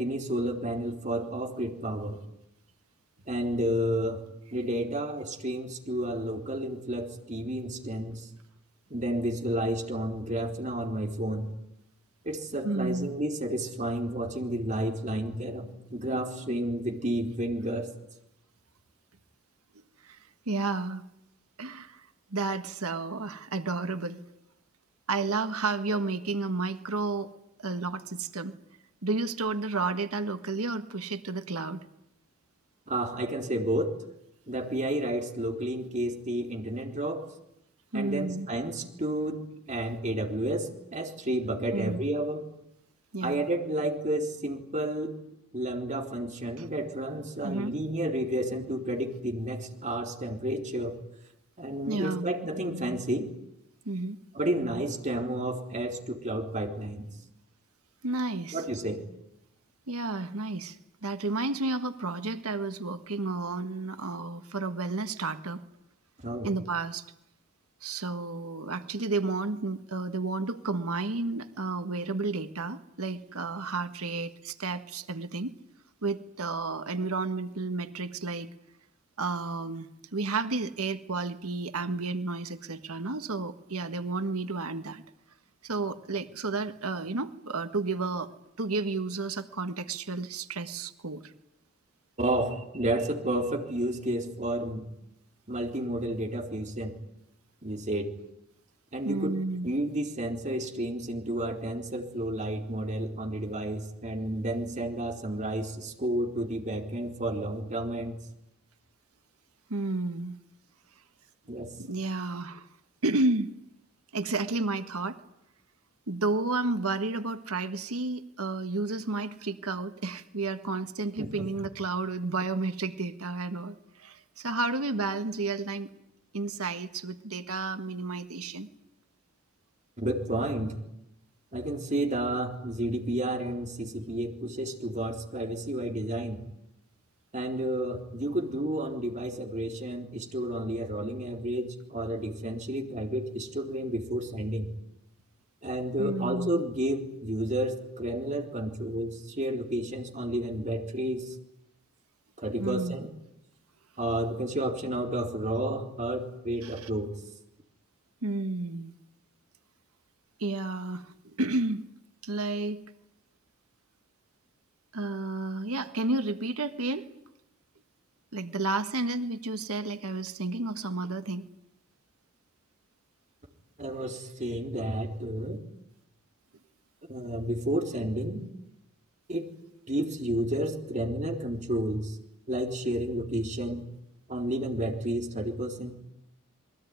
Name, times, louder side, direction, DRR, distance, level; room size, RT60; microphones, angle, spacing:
voice 1, 0.0-2.2 3.3-4.2 4.5-8.3 8.9-11.5 12.2-17.9 32.9-34.0 34.5-37.3 37.9-39.4 39.7-42.4 43.2-45.1 45.5-51.0 51.6-53.3 54.3-57.0 58.5-59.0 66.2-66.5 92.2-94.8 95.5-96.9 97.6-98.1 98.9-99.4 99.6-108.2 111.5-111.7 121.2-121.5 130.0-130.7 131.5-136.4 137.3-144.7 145.6-151.3 152.4-153.1 154.0-157.1 173.8-175.6 177.0-178.4 179.3-179.5 179.9-182.2 182.5-183.8 184.3-186.0, right 1 dB, 35° right, 3 dB, 3.8 m, -31 dB
voice 2, 12.6-13.1 20.0-20.2 20.5-21.0 21.6-24.2 25.1-27.3 27.6-28.6 29.0-31.8 37.9-38.5 41.7-42.0 43.1-43.4 46.6-46.7 47.4-47.7 51.9-52.3 53.8-54.2 58.0-58.6 59.9-60.8 61.0-65.6 66.4-67.0 67.8-75.5 76.0-78.5 79.2-85.0 85.6-88.3 88.6-91.3 99.0-99.7 109.7-110.4 111.8-112.7 113.0-113.5 114.1-115.2 116.1-125.9 126.3-128.7 146.0-146.6 152.6-153.0 156.6-156.9 158.2-158.9 160.4-161.9 162.2-162.8 164.9-167.1 168.3-171.5, right 3 dB, 80° right, 9 dB, 1.6 m, -31 dB
28.0 x 22.0 x 9.6 m, 0.82 s
head